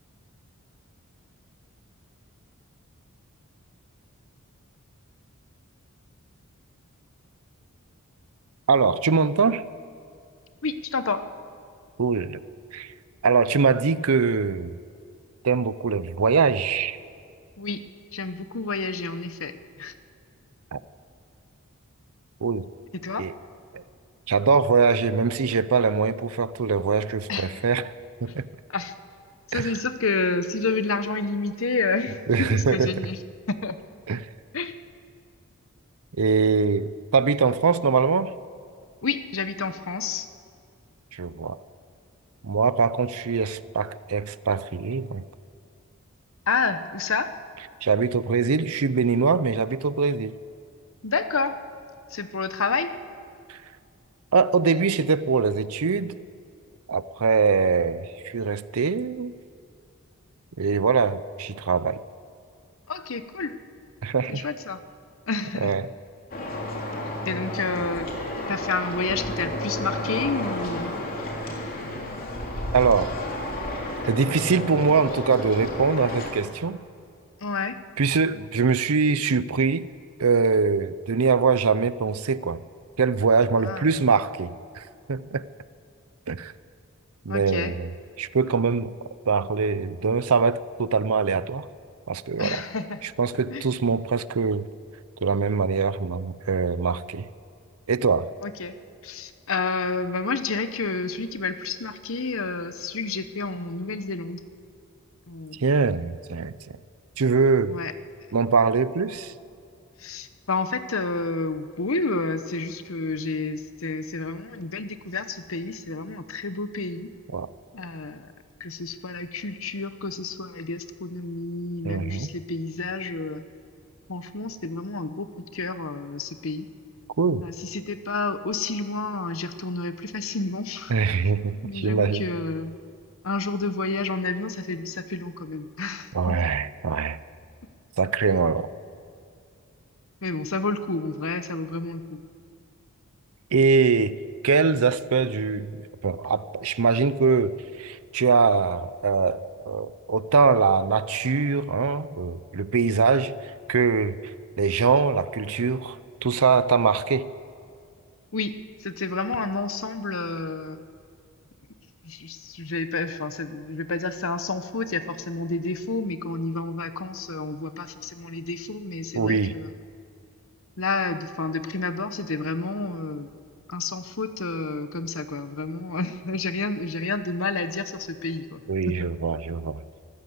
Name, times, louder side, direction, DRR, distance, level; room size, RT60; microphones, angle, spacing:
voice 1, 8.7-9.6 12.0-12.4 12.7-12.9 13.2-14.8 15.4-17.0 20.7-20.8 22.4-22.7 23.2-23.3 23.7-23.8 24.3-27.9 28.2-28.5 29.5-29.7 32.3-32.9 34.1-34.3 36.2-38.3 41.1-41.6 42.4-45.2 47.8-50.4 53.5-53.6 54.3-56.1 56.9-59.3 60.6-62.0 64.0-64.5 65.6-65.8 72.7-73.1 74.0-76.8 78.0-79.8 80.2-82.6 83.0-85.4 86.3-86.5 87.2-87.9 88.2-88.9 89.3-91.7 92.1-92.6 93.0-94.7 95.2-97.3 97.9-98.3 105.6-106.8 107.2-107.8 108.3-109.3 117.3-117.5 121.8-122.3 127.2-127.5 130.9-132.3 136.1-137.2 138.0-138.7 143.5-144.2 144.4-145.7 146.0-154.2 154.6-157.3 169.1-169.5 178.7-179.8, right 5 dB, 85° right, 17 dB, 0.6 m, -22 dB
voice 2, 10.6-11.3 17.6-19.9 22.9-23.3 27.3-27.6 28.7-28.9 29.5-33.2 33.5-33.8 34.5-34.7 39.0-40.3 46.5-47.3 51.0-51.6 52.1-53.0 62.9-63.6 64.3-64.8 65.3-65.7 67.3-68.1 68.5-70.9 77.4-77.8 83.6-83.9 87.3-87.7 92.4-93.0 93.5-93.6 98.4-98.8 99.0-104.4 105.3-105.6 107.7-107.9 110.0-117.1 117.7-118.3 118.6-123.4 124.1-126.7 127.4-130.9 131.6-132.8 133.2-136.4 140.2-142.2 158.3-160.8 162.0-169.7 170.8-173.3 173.7-178.6 179.0-179.1, left 3 dB, 65° left, 11 dB, 1.0 m, -29 dB
sound 1, 66.3-76.3, left 1 dB, 40° left, 3.3 m, -32 dB
24.5 x 14.5 x 8.0 m, 2.3 s
head